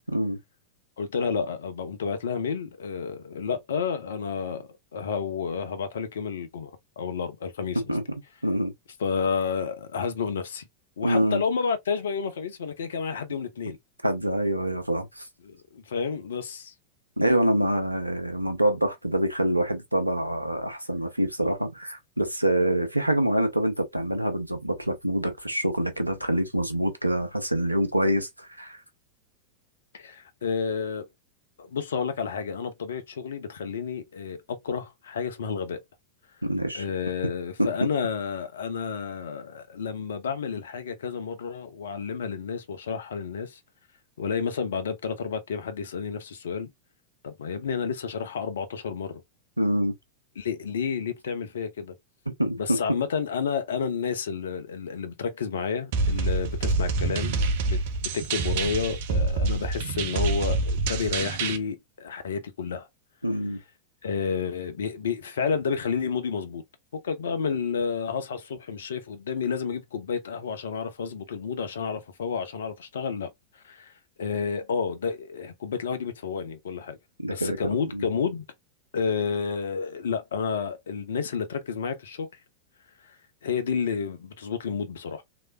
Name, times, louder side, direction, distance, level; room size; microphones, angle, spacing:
voice 1, 0.1-0.4 7.9-8.0 8.4-8.7 11.0-11.4 14.0-15.3 17.2-28.8 36.4-36.9 37.6-37.7 49.6-49.9 52.3-52.8 63.2-63.6 77.2-77.6 77.9-78.1, right 1 dB, 90° right, 0.7 m, -26 dB
voice 2, 1.0-6.7 7.0-7.8 9.0-10.6 11.0-13.8 15.4-16.7 29.9-31.1 31.6-35.8 36.7-43.6 44.2-46.7 47.2-49.2 50.4-51.9 52.6-62.9 64.0-66.6 66.9-73.9 74.2-77.0 77.3-78.4 78.9-82.3 83.1-83.2 83.4-85.2, left 6 dB, 65° left, 0.7 m, -30 dB
sound 1, 55.9-61.6, right 3 dB, 50° right, 0.6 m, -26 dB
3.2 x 2.9 x 2.2 m
figure-of-eight pair, 90°, 0 cm